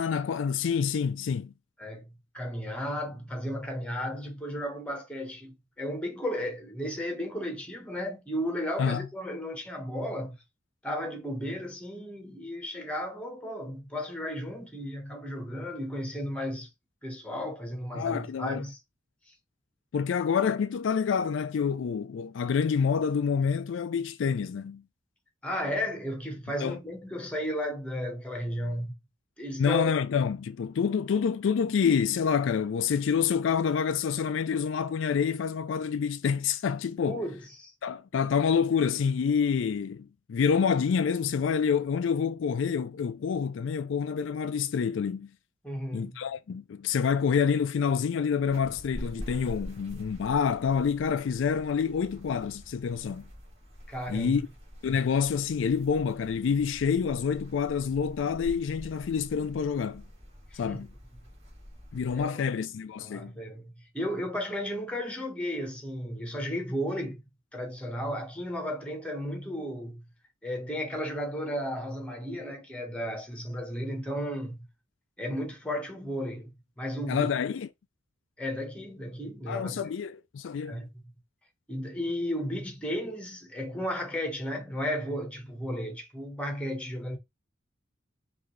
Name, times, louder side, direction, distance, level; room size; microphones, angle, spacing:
voice 1, 0.0-1.5 8.8-9.1 18.0-18.6 19.9-24.8 26.6-26.8 29.6-37.2 37.8-45.3 45.9-53.2 54.1-54.5 54.8-60.0 60.5-60.9 61.9-63.3 77.1-77.7 79.5-80.8, left 6 dB, 70° left, 0.4 m, -27 dB
voice 2, 1.8-10.4 10.8-16.7 17.0-18.8 25.4-28.9 29.4-30.0 37.0-37.7 45.6-46.2 53.9-54.4 60.5-60.8 62.1-62.5 63.0-67.2 67.5-70.1 70.4-74.7 75.2-77.3 78.4-79.9 80.7-80.9 81.7-87.2, equal, 5° left, 1.2 m, -34 dB
sound 1, 48.4-62.2, equal, 35° right, 2.5 m, -46 dB
5.7 x 2.7 x 3.2 m
head